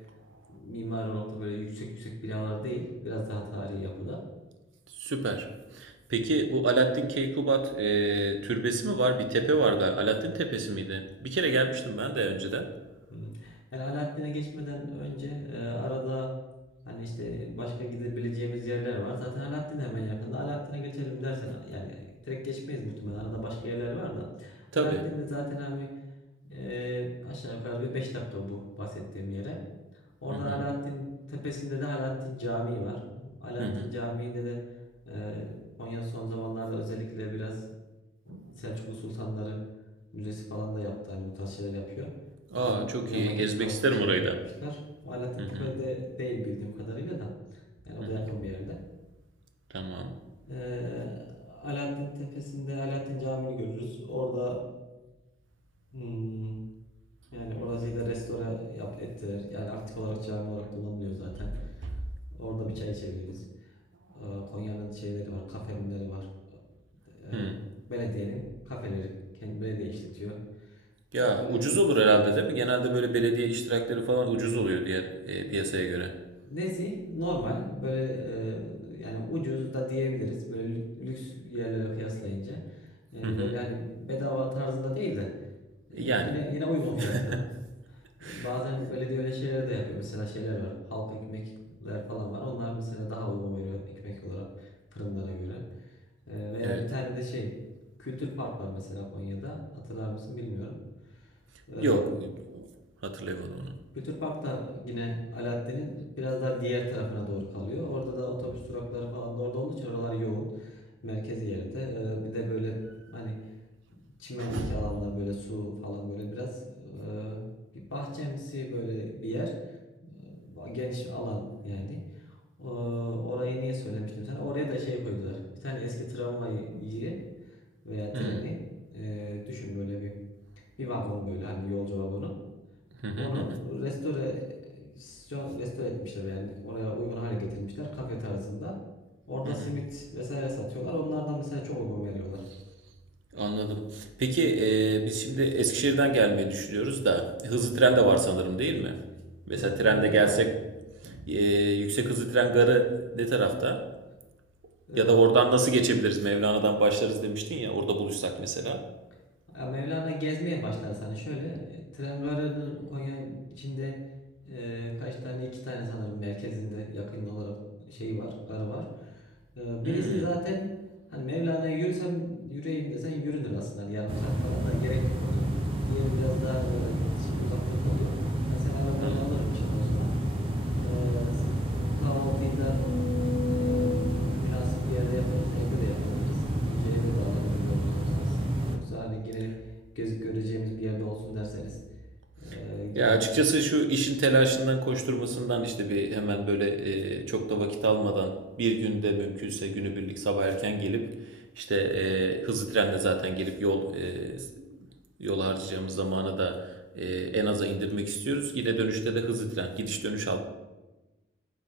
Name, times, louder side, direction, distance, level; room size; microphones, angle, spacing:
voice 1, 0.5-4.2 11.4-11.7 13.1-16.3 16.9-25.9 26.4-29.6 30.2-34.6 35.1-37.6 38.3-39.6 40.1-42.1 42.5-44.8 45.0-47.6 47.8-48.8 50.5-54.6 55.9-56.6 57.3-61.5 62.3-63.4 64.1-66.6 67.1-67.5 67.9-69.1 69.4-70.4 71.2-71.8 75.4-75.9 76.4-82.8 83.1-85.3 85.9-87.4 88.2-95.6 96.3-97.5 98.0-100.8 101.7-102.0 103.9-112.8 113.1-113.3 114.2-119.5 120.0-122.0 122.6-127.2 127.8-128.6 128.9-130.1 130.8-132.3 133.1-138.8 139.3-142.4 149.5-150.4 154.9-155.1 159.5-164.0 164.4-167.6 167.9-169.2 169.6-170.7 171.1-175.4 175.9-180.1 180.7-182.8 183.4-188.4 188.7-189.5 189.9-191.8 192.4-193.4, equal, 80° left, 1.0 m, -34 dB
voice 2, 5.0-5.5 5.8-12.7 24.7-25.0 30.3-30.6 33.6-33.9 38.3-38.4 42.5-44.4 45.4-45.7 48.2-48.3 49.7-50.1 61.6-61.9 67.3-67.6 71.1-76.1 83.2-83.5 85.9-86.3 87.0-87.4 88.2-88.4 96.6-96.8 101.8-102.7 103.0-103.7 114.4-114.7 128.1-128.4 133.0-133.6 139.4-139.7 143.3-149.0 149.5-150.5 151.0-153.9 155.0-158.9 169.8-170.2 179.0-179.2 193.0-201.1 201.6-204.5 204.8-204.9 205.2-210.4, right 3 dB, 80° right, 0.6 m, -27 dB
sound 1, 174.1-188.8, right 1 dB, 25° right, 0.6 m, -29 dB
sound 2, 180.4-180.5 180.9-181.0 181.5-185.8 186.4-186.5, left 4 dB, 40° left, 0.5 m, -34 dB
7.5 x 3.0 x 5.3 m
head